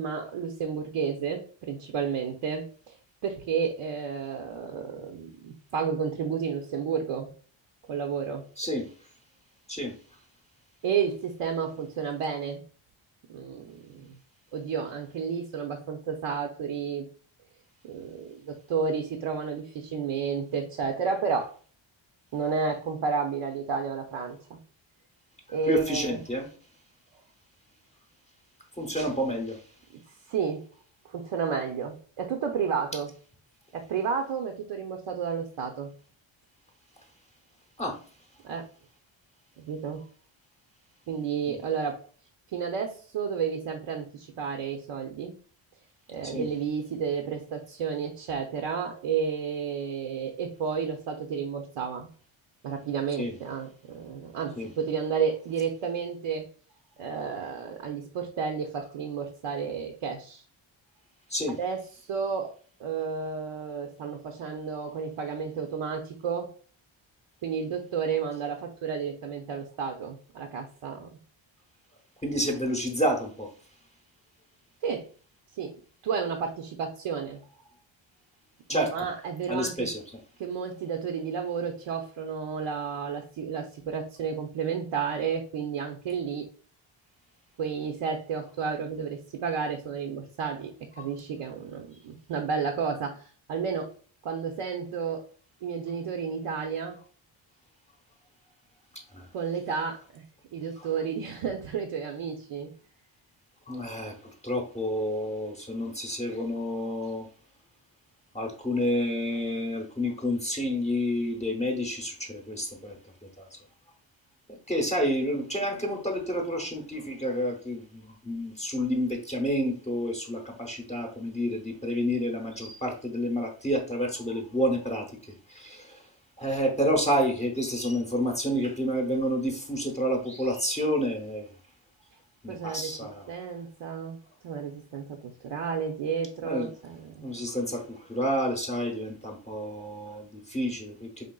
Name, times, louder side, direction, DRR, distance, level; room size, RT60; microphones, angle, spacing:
voice 1, 0.0-2.9 3.2-7.3 7.9-8.4 10.8-12.6 13.3-14.2 14.5-17.1 17.8-21.5 22.3-24.6 25.5-26.2 30.3-30.6 31.0-33.1 33.7-35.9 38.4-38.7 39.6-40.0 41.1-42.0 42.5-45.3 46.1-52.1 52.6-56.4 57.0-60.4 61.6-62.5 62.8-66.5 67.4-71.1 74.8-75.0 75.6-75.7 76.0-77.4 78.7-79.9 80.4-86.5 87.6-93.9 94.2-95.2 95.6-97.0 99.3-100.2 100.5-102.7 132.5-132.9 133.3-134.2 134.4-137.3, right 6 dB, 85° right, 3 dB, 0.7 m, -31 dB
voice 2, 25.7-26.5 28.8-29.6 37.8-38.0 41.5-41.6 46.2-46.5 53.2-53.3 54.6-54.7 61.3-61.6 72.2-73.5 78.7-78.9 79.5-80.0 91.0-91.1 99.1-99.2 100.8-100.9 103.7-104.2 104.4-107.3 108.3-113.0 113.4-113.5 114.5-125.1 125.5-126.0 126.4-131.5 132.4-133.3 136.4-136.7 137.2-141.3, equal, 15° left, 1 dB, 0.7 m, -29 dB
5.1 x 3.3 x 2.2 m, 0.43 s
wide cardioid pair, 165°, 50 cm